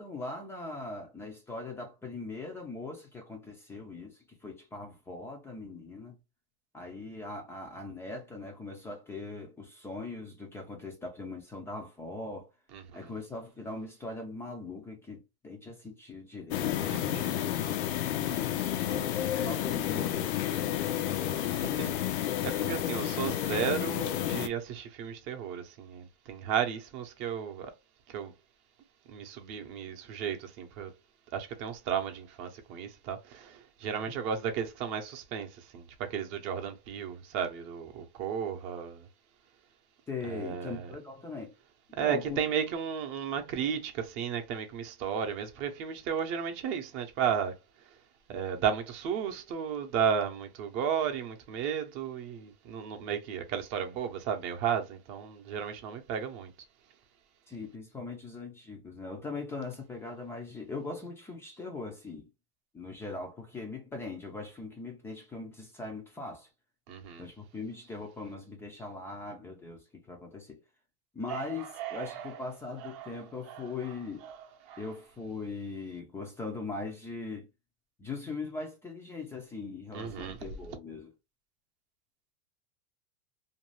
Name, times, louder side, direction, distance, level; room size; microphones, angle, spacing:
voice 1, 0.0-6.2 6.7-12.5 12.9-17.3 18.5-20.4 20.9-21.4 34.1-34.2 40.1-41.5 42.0-42.4 57.5-62.3 62.7-66.5 67.2-70.6 71.1-74.3 74.8-77.5 78.0-81.1, left 3 dB, 10° left, 0.3 m, -40 dB
voice 2, 12.7-13.1 16.9-17.4 18.9-19.0 21.4-27.7 28.1-28.3 29.1-30.9 31.3-39.1 40.2-40.9 41.9-47.5 47.9-48.0 48.3-56.5 66.9-67.3 71.3-72.4 72.8-73.2 73.4-73.9 74.2-74.9 79.9-80.4, right 7 dB, 40° right, 0.7 m, -34 dB
sound 1, 16.5-24.5, left 11 dB, 85° left, 0.5 m, -31 dB
2.6 x 2.3 x 3.1 m
supercardioid pair, 140°, 32 cm